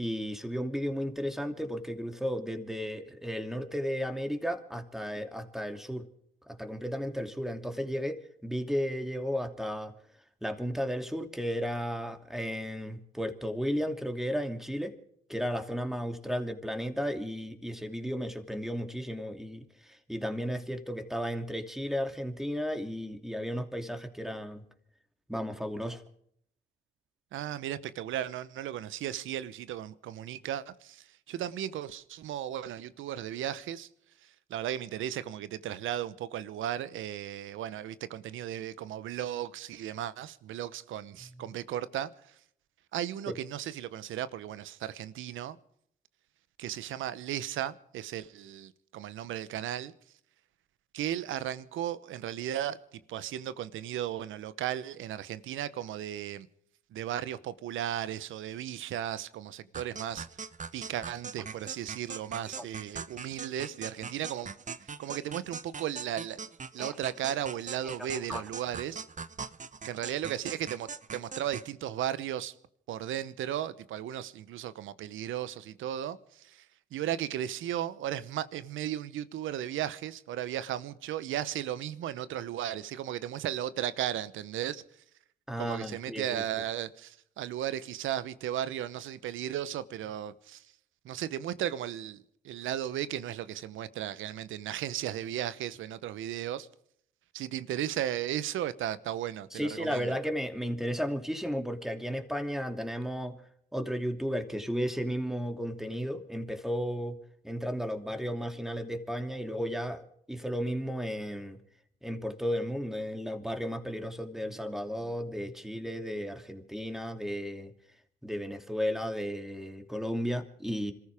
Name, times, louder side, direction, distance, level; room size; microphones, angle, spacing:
voice 1, 0.0-6.1 6.5-9.9 10.4-14.9 15.3-24.6 25.3-26.0 43.3-43.4 62.5-62.7 66.8-66.9 68.3-68.4 85.5-86.4 99.5-103.4 103.7-107.2 107.4-110.0 110.3-111.6 112.0-117.7 118.2-120.9, equal, ahead, 2.8 m, -34 dB
voice 2, 27.3-33.9 34.2-42.4 42.9-45.6 46.6-49.9 50.9-56.5 56.9-60.3 60.7-64.5 64.8-66.4 66.7-69.0 69.8-72.5 72.9-76.7 76.9-84.8 85.6-90.7 91.0-96.7 97.3-100.2, right 11 dB, 80° right, 0.9 m, -35 dB
sound 1, 59.7-71.7, right 5 dB, 40° right, 1.0 m, -42 dB
26.5 x 14.5 x 3.6 m
supercardioid pair, 50°, 20 cm